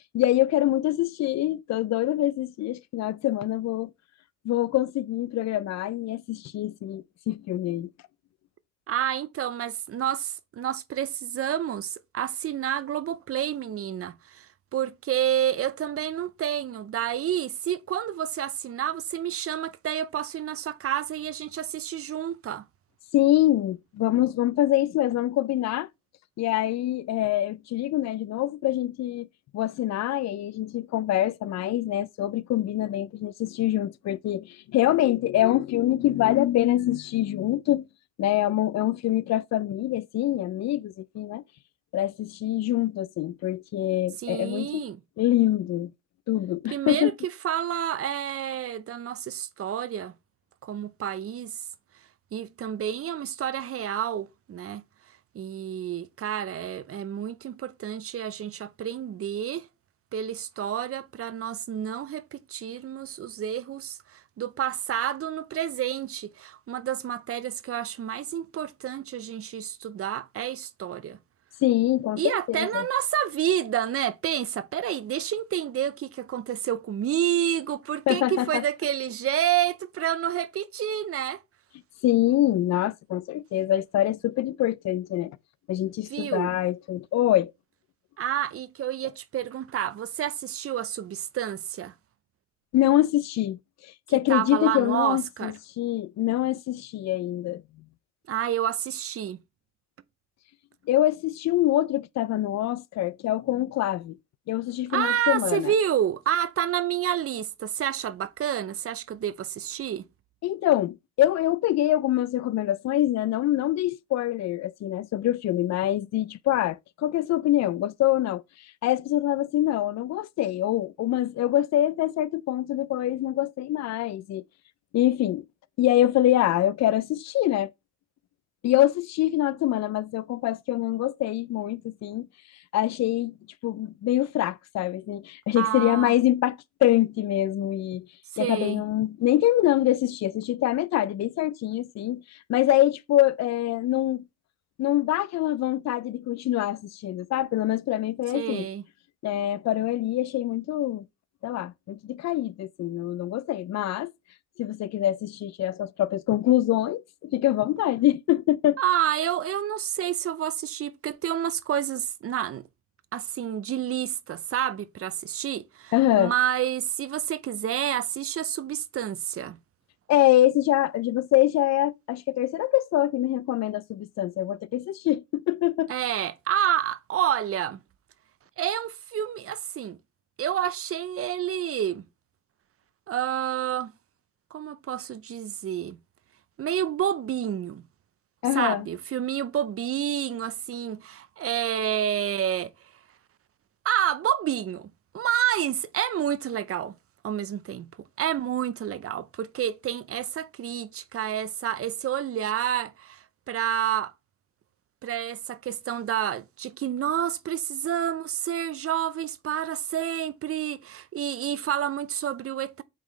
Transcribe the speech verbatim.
E aí eu quero muito assistir, tô doida pra assistir, acho que final de semana eu vou, vou conseguir me programar e assistir esse, esse filme aí. Ah, então, mas nós, nós precisamos assinar a Globoplay, menina, porque eu também não tenho. Daí, se quando você assinar, você me chama, que daí eu posso ir na sua casa e a gente assiste junta. Sim, vamos, vamos fazer isso mesmo, vamos combinar. E aí é, eu te ligo, né, de novo pra gente, vou assinar e aí a gente conversa mais, né, sobre, combina bem pra gente assistir juntos, porque realmente é um filme que vale a pena assistir junto, né, é um, é um filme pra família, assim, amigos, enfim, né, pra assistir junto, assim, porque é, é muito Sim. lindo, tudo. Primeiro que fala é, da nossa história como país e também é uma história real, né? E, cara, é, é muito importante a gente aprender pela história para nós não repetirmos os erros do passado no presente. Uma das matérias que eu acho mais importante a gente estudar é a história. Sim, com E até na certeza. nossa vida, né? Pensa, peraí, deixa eu entender o que que aconteceu comigo, por que que foi daquele jeito, para eu não repetir, né? Sim, nossa, com certeza. A história é super importante, né? A gente Viu? estudar e tudo. Oi. Ah, e que eu ia te perguntar, você assistiu a Substância, Não assisti. Você que tava acredita lá que eu no não Oscar? assisti? Não assisti ainda. Ah, eu assisti. Eu assisti um outro que estava no Oscar, que é o Conclave. Eu assisti final de Ah, você semana. viu? Ah, tá na minha lista. Você acha bacana? Você acha que eu devo assistir? Então, eu, eu peguei algumas recomendações, né? Não, não dei spoiler, assim, né? Sobre o filme, mas de tipo, ah, qual que é a sua opinião? Gostou ou não? Aí as pessoas falavam assim, não, eu não gostei. Ou, ou mas eu gostei até certo ponto, depois não gostei mais. E, e, enfim. E aí eu falei, ah, eu quero assistir, né? E eu assisti final de semana, mas eu confesso que eu não gostei muito, assim. Achei, tipo, meio fraco, sabe? Assim, achei que seria Ah, mais impactante mesmo. E, e acabei sei. não, nem terminando de assistir. Assisti até a metade, bem certinho, assim. Mas aí, tipo, é, não, não dá aquela vontade de continuar assistindo, sabe? Pelo menos pra mim foi assim. Sei. É, parou ali, achei muito, sei lá, muito decaído, assim. Não, não gostei. Mas, se você quiser assistir e tirar suas próprias conclusões, fique à vontade. Ah, eu, eu não sei se eu vou assistir, porque tem umas coisas na, assim, de lista, sabe, pra assistir. Aham. Mas se você quiser, assiste a Substância. É, esse já, de vocês já é, acho que a terceira pessoa que me recomenda a Substância. Eu vou ter que assistir. É, ah, olha, é um filme assim. Eu achei ele, ah, como eu posso dizer, meio bobinho. Aham. Sabe? O filminho bobinho, assim, é... Ah, bobinho. Mas é muito legal ao mesmo tempo. É muito legal, porque tem essa crítica, essa, esse olhar para para essa questão da, de que nós precisamos ser jovens para sempre. E, e fala muito sobre o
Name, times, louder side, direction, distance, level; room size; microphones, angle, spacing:
voice 1, 0.1-3.9 4.4-7.9 23.1-25.9 26.4-29.3 29.5-37.8 38.2-41.4 41.9-44.8 45.2-45.9 46.3-47.1 71.6-72.8 78.1-78.6 82.0-85.3 85.7-87.5 92.7-93.6 93.8-97.6 100.9-104.2 104.5-105.7 110.4-118.4 118.8-124.4 124.9-125.4 125.8-127.7 128.6-132.3 132.7-133.3 133.6-138.1 138.4-142.2 142.5-144.2 144.8-148.7 149.2-151.0 151.4-154.1 154.6-158.8 165.9-166.3 170.1-175.9 188.4-188.9, left 14 dB, 60° left, 0.5 m, -24 dB
voice 2, 8.9-14.5 14.7-22.6 44.2-45.0 46.7-47.1 47.4-50.1 50.6-51.5 52.3-54.8 55.3-59.7 60.1-71.2 72.2-81.4 86.1-86.5 88.2-91.9 94.1-95.5 98.3-99.4 104.9-110.0 135.6-136.1 138.4-138.8 148.3-148.8 158.8-162.6 163.1-169.6 175.9-177.8 178.6-180.0 180.4-182.0 183.1-183.9 184.5-186.0 186.6-187.8 188.5-192.7 193.8-196.9 197.2-197.9 198.2-204.1 205.0-212.8, right 10 dB, 50° right, 0.6 m, -29 dB
8.2 x 4.0 x 3.1 m
cardioid pair, 90°, 30 cm